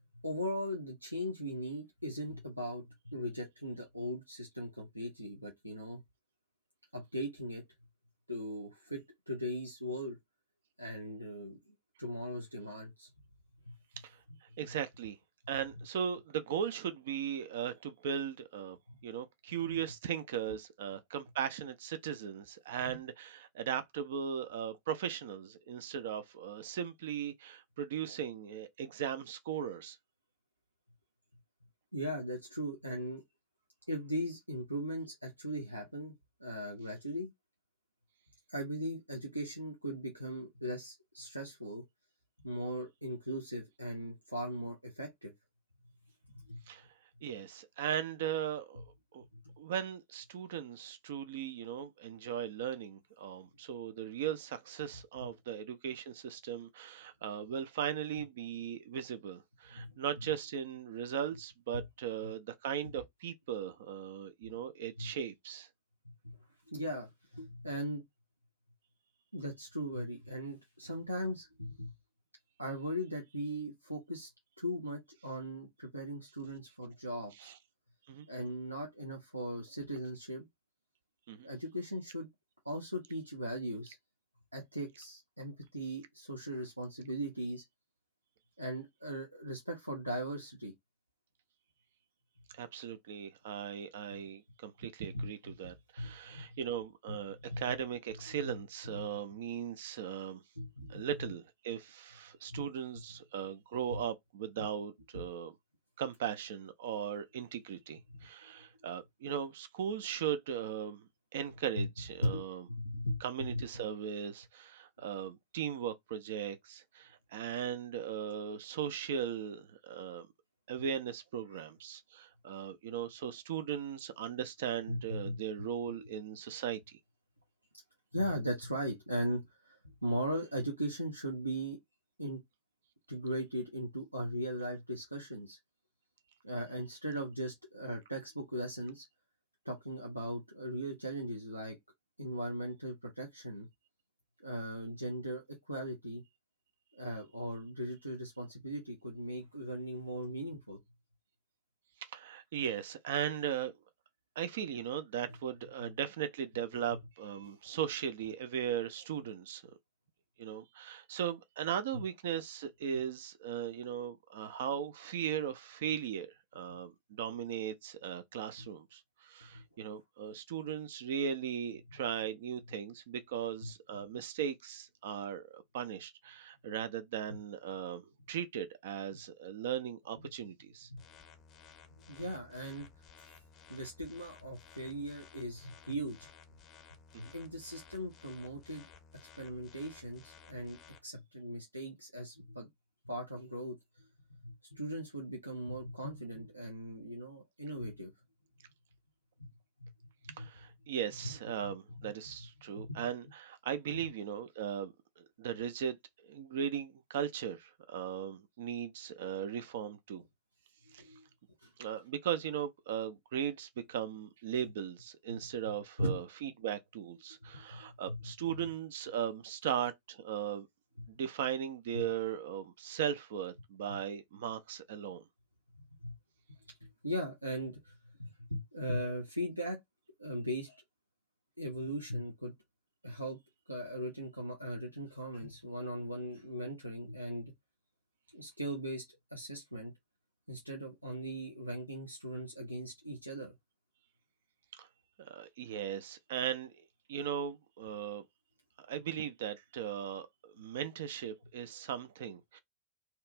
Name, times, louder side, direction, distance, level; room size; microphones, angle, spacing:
voice 1, 0.2-6.0 6.9-7.6 8.3-9.0 9.3-10.2 10.8-13.1 18.9-19.0 22.8-23.0 31.9-33.2 33.9-36.1 36.4-37.3 38.5-41.8 42.4-45.3 46.3-46.6 59.7-60.0 61.7-61.8 65.0-65.1 66.2-66.4 66.7-68.0 69.3-71.9 72.6-74.3 74.6-77.5 78.3-80.5 81.4-82.3 82.6-84.0 84.5-87.6 88.6-90.7 95.1-95.3 95.6-96.4 97.5-97.7 98.3-98.4 98.8-98.9 100.6-101.1 102.5-102.6 104.6-104.7 105.1-105.2 108.2-108.3 111.8-111.9 112.2-113.2 113.5-113.7 121.5-121.6 124.9-125.4 125.9-126.1 128.1-131.8 132.2-132.4 133.1-135.6 136.4-139.1 139.6-141.8 142.2-143.7 144.4-146.2 146.9-150.8 157.4-157.6 169.5-169.6 173.6-173.7 180.9-181.0 182.1-182.9 183.2-183.4 183.7-186.3 187.2-188.9 189.4-192.7 193.0-193.8 194.4-198.1 199.8-199.9 200.3-200.5 201.2-201.3 202.0-202.1 202.8-203.1 210.9-211.3 211.6-211.7 215.3-215.4 216.0-216.2 217.5-218.2 221.9-222.0 226.0-226.1 227.0-229.8 230.2-230.8 231.6-232.5 233.0-233.4 233.7-237.5 238.3-239.0 239.3-239.9 240.5-243.5, equal, 85° right, 0.7 m, -38 dB
voice 2, 14.6-15.2 15.5-18.8 19.0-30.0 46.7-46.9 47.2-48.8 49.1-49.2 49.6-65.7 77.4-77.5 78.1-78.3 81.3-81.5 92.5-100.4 100.9-105.5 106.0-111.0 111.3-112.6 113.2-120.3 120.7-127.0 152.0-153.7 154.4-159.6 160.4-166.3 166.5-178.0 178.3-180.9 187.1-187.2 200.4-206.0 206.2-210.2 210.9-211.0 211.8-220.7 221.1-225.2 244.8-244.9 245.2-246.7 247.1-248.2 248.8-252.6, right 9 dB, 55° right, 0.4 m, -38 dB
sound 1, 181.0-191.0, left 6 dB, 35° left, 0.8 m, -58 dB
2.8 x 2.4 x 3.2 m
figure-of-eight pair, 90°, 0 cm